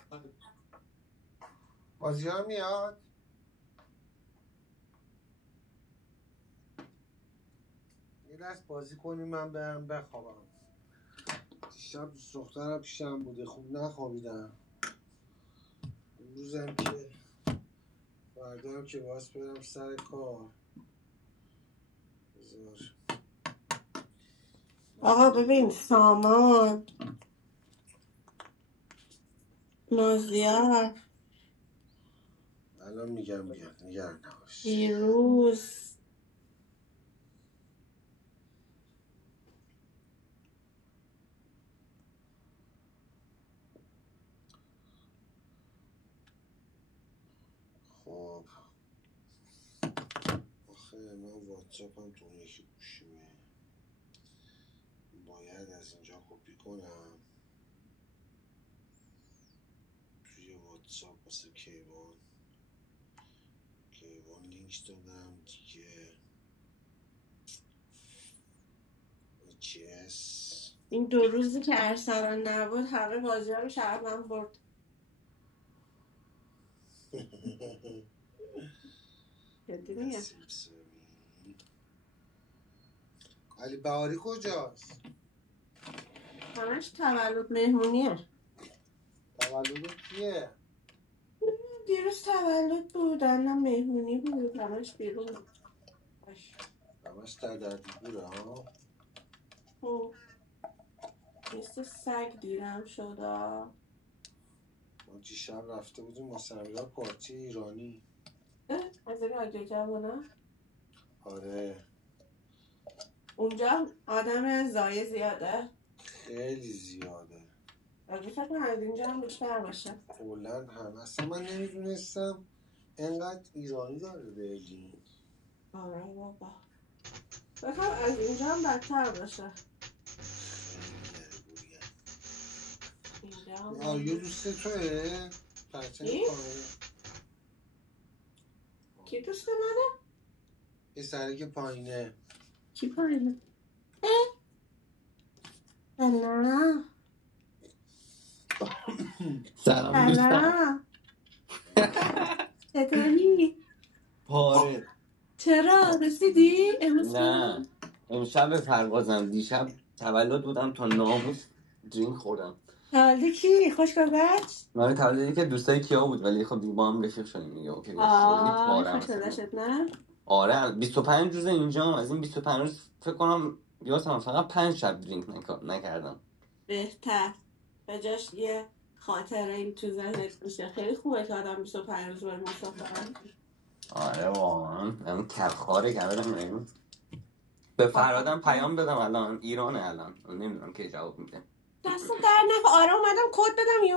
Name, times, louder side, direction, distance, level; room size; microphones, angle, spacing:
voice 1, 2.0-3.0 6.8-6.9 8.2-10.4 11.1-14.5 14.8-15.0 16.2-17.5 18.4-20.5 22.3-23.2 23.4-24.3 24.9-25.7 27.0-27.1 28.4-28.5 29.0-29.1 30.2-30.4 32.7-35.0 48.1-48.7 49.5-50.4 50.7-53.4 54.4-54.6 55.1-57.2 60.2-62.2 63.9-66.2 67.5-67.6 67.9-68.3 69.4-70.7 76.9-78.0 78.4-79.2 79.8-81.6 83.2-85.1 85.8-86.8 87.1-87.3 87.8-87.9 88.6-88.8 89.4-90.5 94.3-94.7 96.5-96.7 97.0-98.7 100.1-100.3 100.6-100.7 101.0-101.1 101.4-102.2 102.7-102.9 103.4-103.5 105.1-108.0 108.7-108.8 110.9-111.8 112.9-113.1 113.7-113.8 116.0-117.5 118.2-118.3 119.0-119.4 119.7-122.4 123.0-125.1 130.3-131.9 133.3-135.3 135.7-136.7 139.0-139.5 141.0-142.5 142.8-142.9 145.4-145.6 147.6-149.5 151.6-152.3 155.7-155.9 157.8-157.9 160.9-161.4 180.1-180.4 182.5-183.3 183.8-184.4 185.3-185.6 186.1-186.5 187.1-187.2, left 1 dB, 5° left, 1.1 m, -41 dB
voice 2, 25.0-26.8 29.9-30.9 34.6-35.8 70.9-74.5 79.7-80.2 86.5-88.2 91.4-95.4 96.3-96.5 99.8-100.1 101.5-103.7 108.7-110.2 113.4-115.7 118.1-119.9 125.7-126.6 127.6-129.5 133.2-134.0 136.0-136.3 139.1-139.9 142.8-143.4 144.0-144.3 146.0-146.8 149.9-150.8 152.7-153.5 154.5-154.6 155.4-157.6 162.9-164.6 168.0-170.0 176.7-177.3 177.9-178.6 179.0-183.1 187.9-188.0 188.5-188.7 191.8-193.9, left 4 dB, 30° left, 0.6 m, -27 dB
sound 1, 127.0-137.2, right 3 dB, 50° right, 1.3 m, -46 dB
voice 3, 149.7-150.4 151.5-152.3 152.9-153.2 154.3-154.8 155.9-156.0 157.0-157.6 158.1-161.3 161.9-162.5 164.7-169.4 170.3-173.5 173.8-176.1 183.9-186.6 187.8-191.4 192.0-192.2, right 3 dB, 25° right, 0.8 m, -28 dB
6.1 x 2.4 x 2.8 m
head